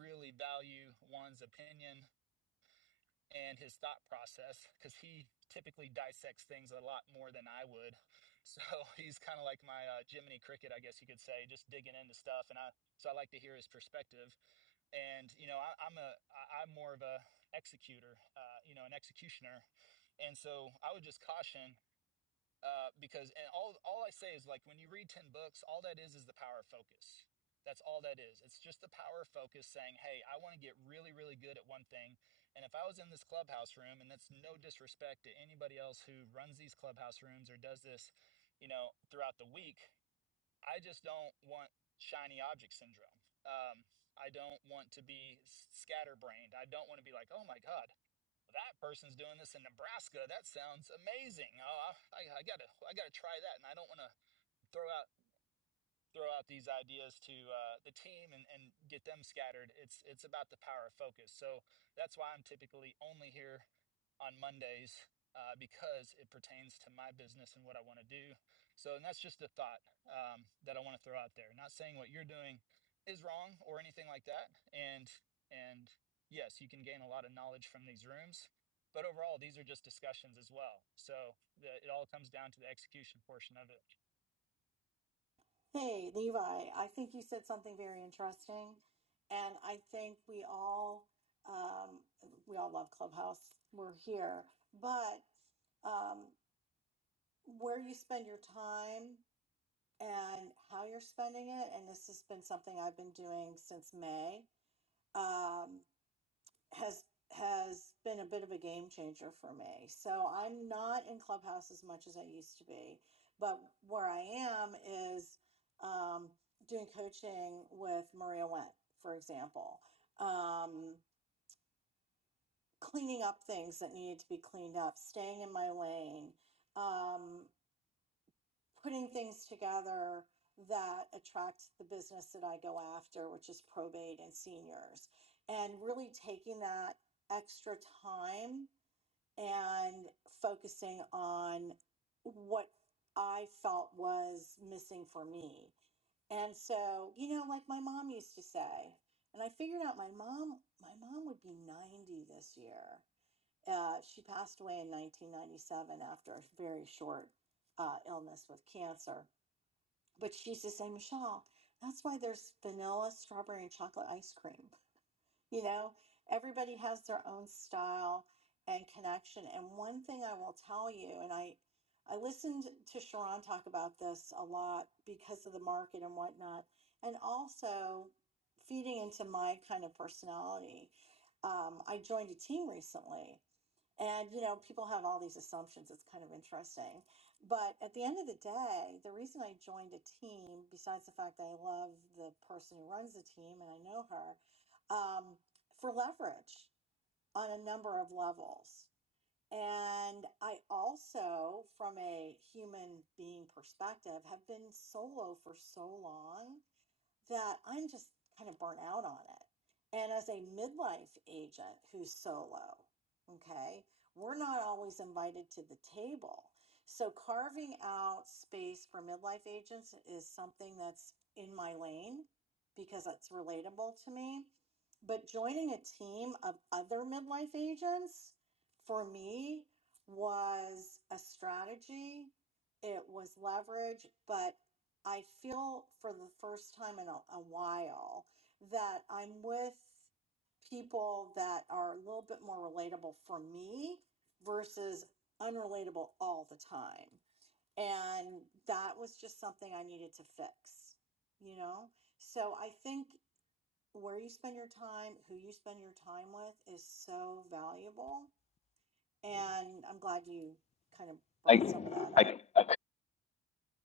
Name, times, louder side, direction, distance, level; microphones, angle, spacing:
voice 1, 0.0-2.1 2.7-3.0 3.3-12.7 13.0-21.8 22.6-27.3 27.7-39.9 40.6-41.7 42.0-43.1 43.4-47.9 48.5-54.4 54.7-55.1 56.1-63.7 64.2-65.1 65.3-72.8 73.1-75.2 75.5-76.0 76.3-78.5 78.9-83.8, right 15 dB, 90° right, 5.6 m, -50 dB
voice 2, 85.7-88.8 89.3-91.0 91.4-93.4 93.7-95.2 95.8-96.3 97.5-99.2 100.0-104.5 105.1-105.8 106.7-107.0 107.3-113.0 113.4-115.4 115.8-116.4 116.7-118.7 119.0-121.0 122.8-126.4 126.7-127.5 128.8-130.3 130.6-137.0 137.3-138.7 139.4-140.1 140.4-141.8 142.2-142.7 143.2-145.7 146.3-149.0 149.3-153.0 153.7-157.3 157.8-159.3 160.2-164.8 165.5-168.2 168.7-171.6 172.1-176.7 177.0-178.1 178.7-183.4 184.0-194.4 194.9-195.4 195.8-196.7 197.3-198.9 199.5-206.6 207.3-208.1 208.4-209.4 209.9-212.8 213.3-213.8 214.2-216.5 216.9-221.1 221.4-222.3 222.8-224.5 225.0-228.3 228.9-229.6 230.1-232.3 232.8-234.6 235.0-238.2 238.6-239.8 240.7-244.0 244.4-245.1 245.4-247.2 247.8-250.9 251.4-251.9 252.2-253.2 253.9-258.3 259.2-260.6 260.9-262.3, right 4 dB, 35° right, 4.4 m, -44 dB
voice 3, 261.5-262.8, left 7 dB, 35° left, 0.6 m, -28 dB
cardioid pair, 90°, 20 cm